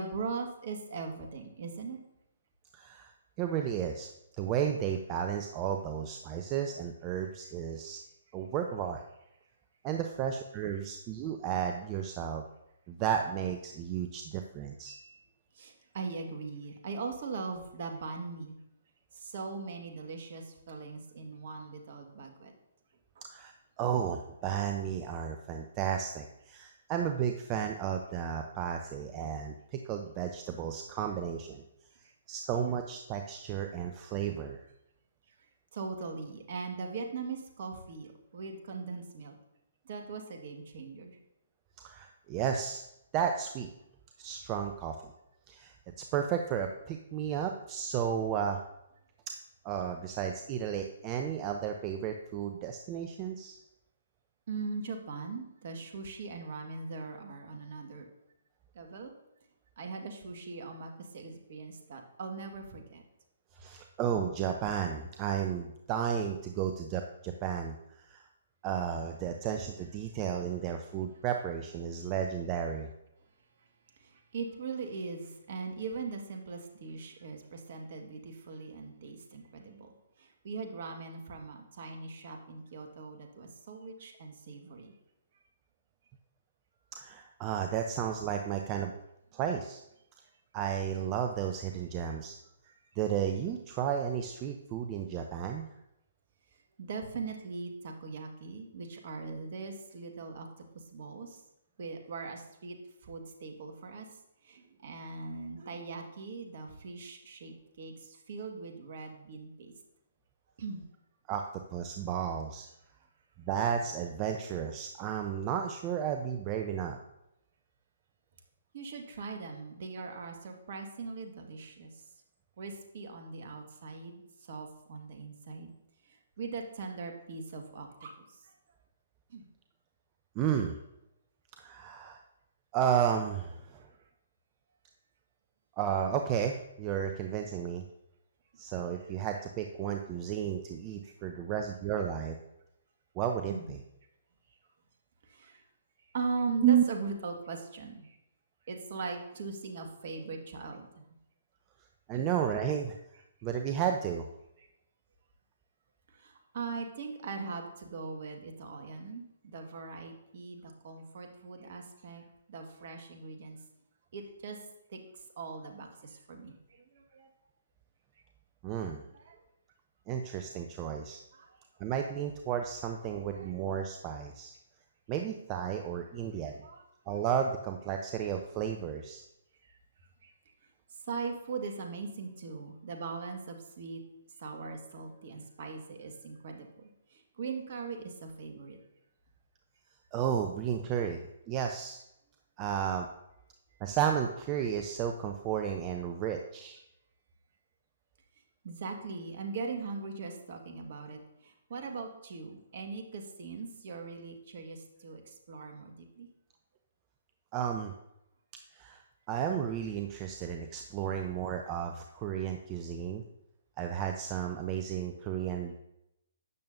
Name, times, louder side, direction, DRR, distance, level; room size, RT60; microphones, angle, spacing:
voice 1, 0.0-2.0 14.9-15.2 15.5-18.6 19.1-22.5 35.7-39.4 39.9-41.2 54.5-58.1 58.8-59.1 59.8-63.0 74.0-84.9 85.4-85.5 92.6-92.8 96.8-100.5 100.7-101.4 101.8-102.8 103.0-104.1 104.4-109.7 110.6-110.8 118.7-121.9 122.6-125.7 126.0-128.5 129.3-129.5 141.0-141.1 143.5-143.7 145.2-145.6 146.1-148.2 148.7-151.0 152.1-152.3 156.1-163.6 164.1-164.6 164.9-167.3 168.1-168.2 169.2-169.4 171.3-171.6 173.3-173.5 176.6-176.8 179.6-179.7 180.2-180.3 181.0-184.0 184.4-188.8 198.6-206.3, right 4 dB, 50° right, 3 dB, 1.7 m, -40 dB
voice 2, 2.7-3.1 3.4-4.1 4.3-8.0 8.3-9.0 9.8-12.4 12.9-14.9 23.2-31.6 32.3-34.6 41.8-42.8 43.1-43.7 44.2-45.1 45.5-48.6 49.6-53.6 63.6-68.2 68.6-72.9 86.9-89.0 89.3-89.8 90.5-92.4 93.0-95.7 111.3-111.4 111.7-112.7 113.4-117.0 130.4-130.8 131.6-132.2 132.7-133.8 135.8-137.8 138.6-142.3 143.2-143.8 146.6-146.8 152.1-153.0 153.4-154.3 168.6-169.0 170.1-171.2 171.8-174.6 175.1-176.6 177.1-179.3 190.1-191.2 191.5-192.0 192.6-193.1 193.8-196.8 207.5-207.9 208.7-209.0 209.3-213.2 213.8-215.8, right 8 dB, 30° right, 5 dB, 0.7 m, -33 dB
12.0 x 8.5 x 2.7 m, 0.84 s
figure-of-eight pair, 130°, 0 cm